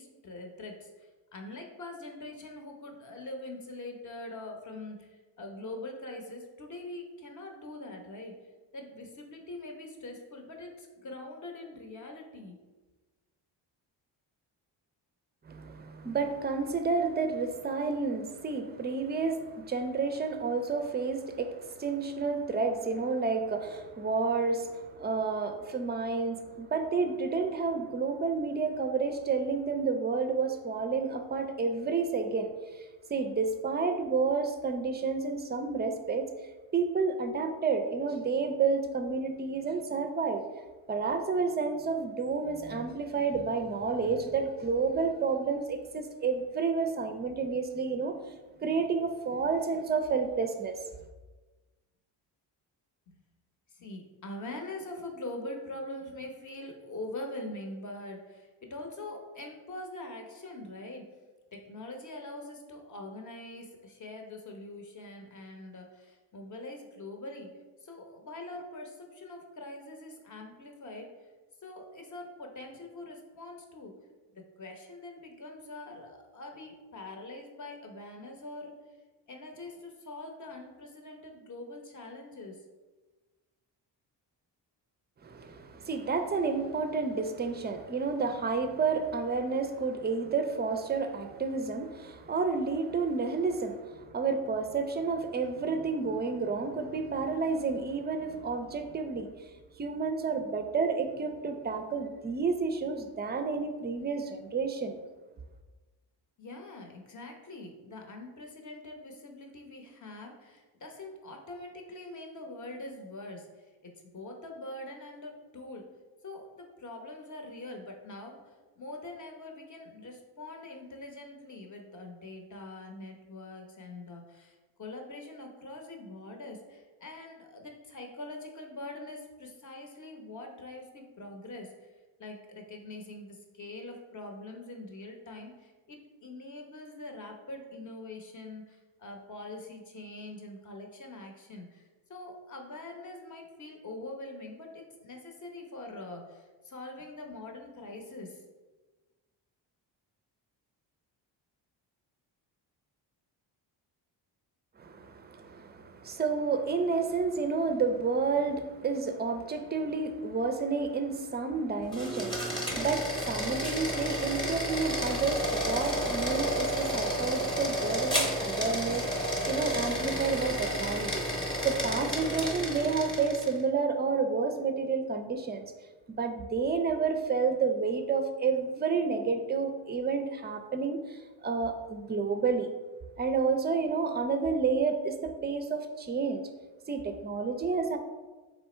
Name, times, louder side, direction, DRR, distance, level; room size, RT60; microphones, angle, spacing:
voice 1, 0.0-8.3 8.7-12.6 53.7-61.1 61.5-67.5 67.8-71.1 71.6-73.9 74.3-78.8 79.3-82.6 106.4-113.5 113.8-115.9 116.2-131.9 132.2-141.8 142.1-148.4, left 2 dB, 35° left, 3 dB, 0.9 m, -43 dB
voice 2, 15.5-32.5 33.1-36.3 36.7-40.4 40.9-48.3 48.6-50.8 85.2-99.3 99.8-105.0 154.8-171.3 171.6-175.7 176.1-182.7 183.2-186.4 186.9-188.0, right 4 dB, 20° right, 8 dB, 0.4 m, -30 dB
sound 1, 161.8-173.6, equal, 10° left, 0.9 m, -31 dB
3.4 x 3.1 x 4.3 m, 1.2 s
cardioid pair, 60°, 49 cm